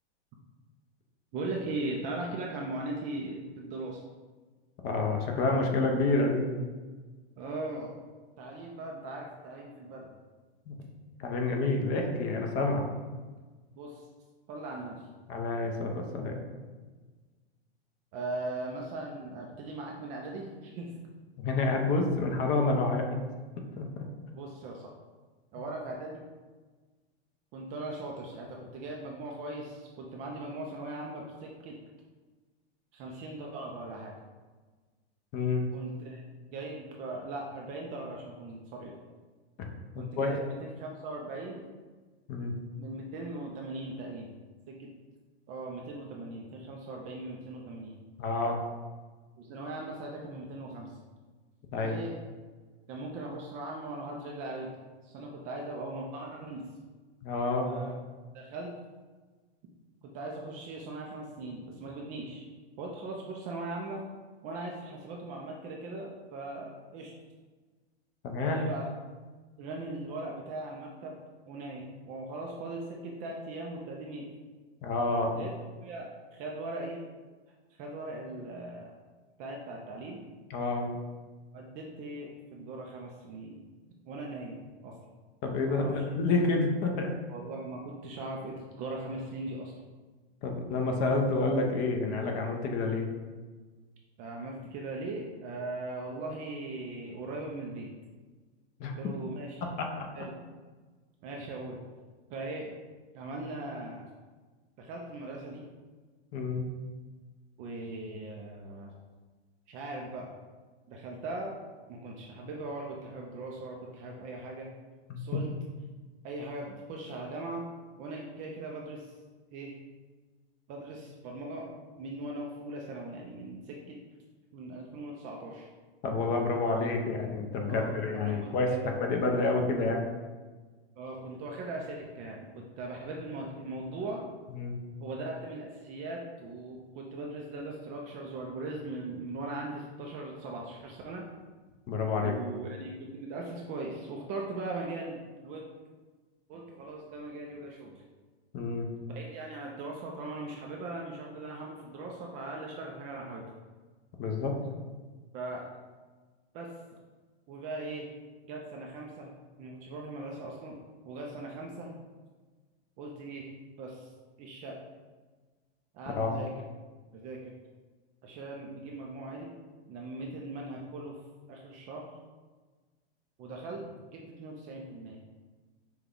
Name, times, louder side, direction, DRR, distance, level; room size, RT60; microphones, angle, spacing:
voice 1, 1.3-4.0 7.4-8.0 8.4-10.1 13.8-14.1 14.5-15.1 18.1-20.9 24.3-24.9 25.5-26.2 27.5-31.7 32.9-34.1 35.7-36.2 36.5-39.1 39.9-41.6 42.8-44.4 44.7-44.9 45.5-48.0 49.4-50.9 51.8-52.2 52.9-54.7 55.0-56.7 57.6-58.0 58.3-58.7 60.1-62.5 62.8-64.0 64.4-67.1 68.4-68.9 69.6-71.1 71.5-74.3 75.3-75.5 75.8-77.0 77.8-78.9 79.4-80.2 81.5-83.6 84.1-84.9 85.6-86.0 87.3-89.7 94.2-97.9 99.0-99.7 100.1-100.4 101.2-101.8 102.3-102.7 103.1-104.1 104.8-105.6 107.6-108.9 109.7-110.3 110.9-111.5 111.9-114.7 115.2-115.5 116.2-117.6 118.0-119.1 119.5-119.8 120.7-121.7 122.0-124.0 124.5-125.7 127.7-128.9 131.0-134.2 135.0-141.2 142.2-145.7 146.5-148.0 149.0-153.4 155.3-155.6 156.5-156.7 157.5-158.1 158.5-159.3 159.6-160.8 161.1-161.9 163.0-163.5 163.8-164.1 164.4-164.8 165.9-166.5 167.1-167.4 168.2-169.5 169.9-171.2 171.5-172.1 173.4-175.2, right 2 dB, 25° right, -1 dB, 0.4 m, -39 dB
voice 2, 4.8-6.5 10.7-10.8 11.2-12.9 15.3-16.4 21.4-23.2 23.6-24.1 35.3-35.7 40.0-40.3 42.3-42.5 48.2-48.6 51.7-52.0 57.2-57.7 68.2-68.6 74.8-75.4 80.5-80.9 85.4-87.1 90.4-93.1 98.8-98.9 99.8-100.1 106.3-106.7 115.1-115.2 126.0-130.0 134.5-134.7 141.9-142.3 148.5-148.9 154.2-154.6 166.2-166.4, left 3 dB, 30° left, 2 dB, 0.6 m, -29 dB
5.8 x 2.3 x 3.6 m, 1.3 s
hypercardioid pair, 130°, 33 cm